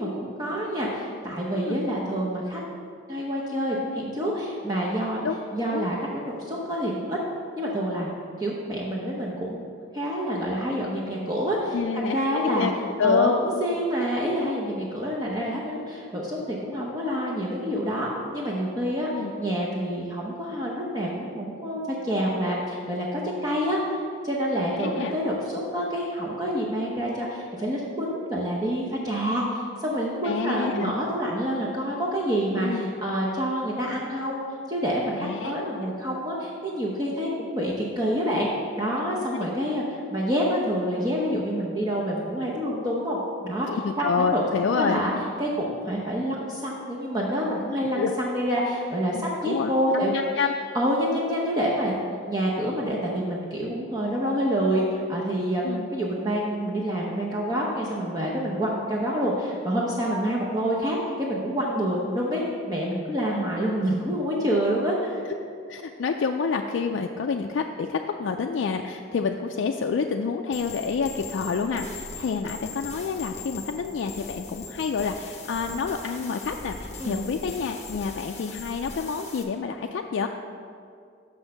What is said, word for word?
Mình cũng có nha, tại vì á là thường mà khách hay qua chơi hẹn trước, mà do Đúng, do đúng. là khách đến đột xuất á thì cũng ít, nhưng mà thường là, kiểu, mẹ mình với mình cũng khá là, gọi là, hay dọn dẹp nhà cửa á, thành Ừm, ra á thích là làm ờ, được. cũng siêng mà, ý là hay dọn dẹp nhà cửa nên thành ra là khách đến đột xuất thì cũng hông có lo nhiều mấy cái vụ đó. Nhưng mà nhiều khi á, Ừm. nhà thì hổng có h lúc nào cũng hổng có pha trà hoặc là, gọi là, có trái cây á, cho nên là thường khách À. tới đột xuất á, cái hổng có gì mang ra cho thì phải lính quýnh, gọi là, đi pha trà, xong rồi lính quýnh là À. mở tủ lạnh lên là coi có cái gì mà, Ừm. ờ, cho người ta ăn hông, chứ để mà khách À. tới mà ngồi không á, cái nhiều khi thấy cũng bị kỳ kỳ á bạn. Đó, Chính xong rồi xác. cái, a, mà dép á, thường là dép ví dụ như mình đi đâu về mình cũng hay vứt lung tung, đúng hông? Đó, khách đến Rồi, đột xuất hiểu á rồi. là cái cũng phải phải lăn xăng, kiểu như mình á, mình cũng hay lăn xăng đi ra, gọi là, xách Đúng dép rồi, vô nhanh, để nhanh, nhanh. ờ, nhanh, nhanh, nhanh, chứ để mà nhà cửa mà để tại vì mình, kiểu, cũng hơi lâu lâu hơi lười, ờ, thì, ờ, Ừm. ví dụ mình mang mình đi làm mình mang cao gót nghe, xong mình về cái mình quăng cao gót luôn, rồi hôm sau mình mang một đôi khác, cái mình cũng quăng bừa tùm lum ấy, mẹ mình cứ la hoài luôn mà mình cũng hông có chừa luôn á. Nói chung á là khi mà có cái những khách vị khách bất ngờ đến nhà thì mình cũng sẽ xử lý tình huống theo để, a, kịp thời luôn ha. Thì hồi nãy bạn có nói á là khi mà khách đến nhà thì bạn cũng hay, gọi là, ờ, nấu đồ ăn mời khách nè, thì Ừm. hông biết á nha, nhà bạn thì hay nấu cái món gì để mà đãi khách vậy?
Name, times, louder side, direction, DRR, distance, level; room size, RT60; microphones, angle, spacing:
voice 1, 0.0-2.8 3.1-5.2 5.5-7.2 7.6-8.1 8.4-9.6 9.9-12.7 13.0-19.1 19.4-24.0 24.2-34.4 34.7-38.5 38.8-39.8 40.1-43.2 43.4-43.7 44.2-44.4 44.7-45.1 45.4-50.1 50.7-62.4 62.7-65.2 77.0-77.2, equal, 20° right, -4 dB, 0.7 m, -27 dB
voice 2, 11.7-13.4 19.0-19.3 24.8-25.1 29.4-29.5 30.2-31.0 32.6-32.9 35.2-35.9 39.3-39.5 43.7-45.0 47.8-48.1 49.1-50.5 55.6-55.9 63.3-63.5 65.7-80.3, left 5 dB, 70° left, 3 dB, 0.3 m, -28 dB
sound 1, 70.5-79.4, left 4 dB, 35° left, 0.8 m, -40 dB
6.2 x 5.7 x 6.4 m, 2.3 s
head